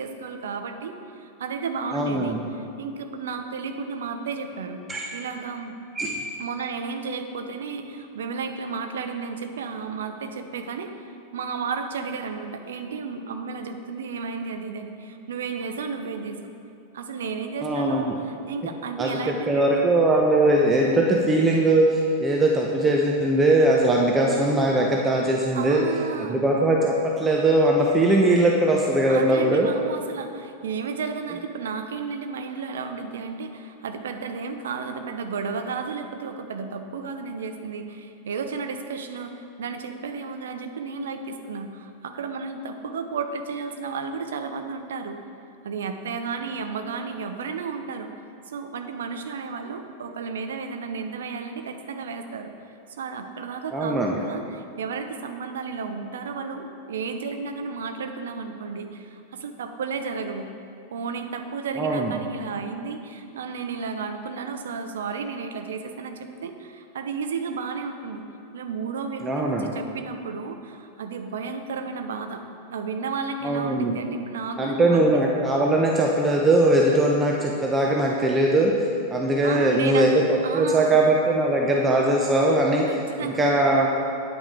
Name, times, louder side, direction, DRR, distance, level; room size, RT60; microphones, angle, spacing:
voice 1, 0.0-4.8 5.1-5.8 6.4-10.9 11.3-16.4 16.9-19.9 25.5-26.5 29.1-45.2 45.6-48.1 48.5-52.5 53.0-60.5 60.9-68.2 68.5-72.4 72.7-75.0 79.4-81.0 82.9-83.4, right 5 dB, 60° right, 6 dB, 0.8 m, -33 dB
voice 2, 1.9-2.4 4.9-5.1 5.9-6.2 17.6-18.2 19.0-25.8 26.2-29.7 53.7-54.2 61.8-62.2 69.2-69.6 73.4-73.9 74.6-80.2 80.5-82.9 83.2-83.9, right 1 dB, 15° right, -1 dB, 0.9 m, -20 dB
9.3 x 8.8 x 4.8 m, 2.5 s
figure-of-eight pair, 90°, 0 cm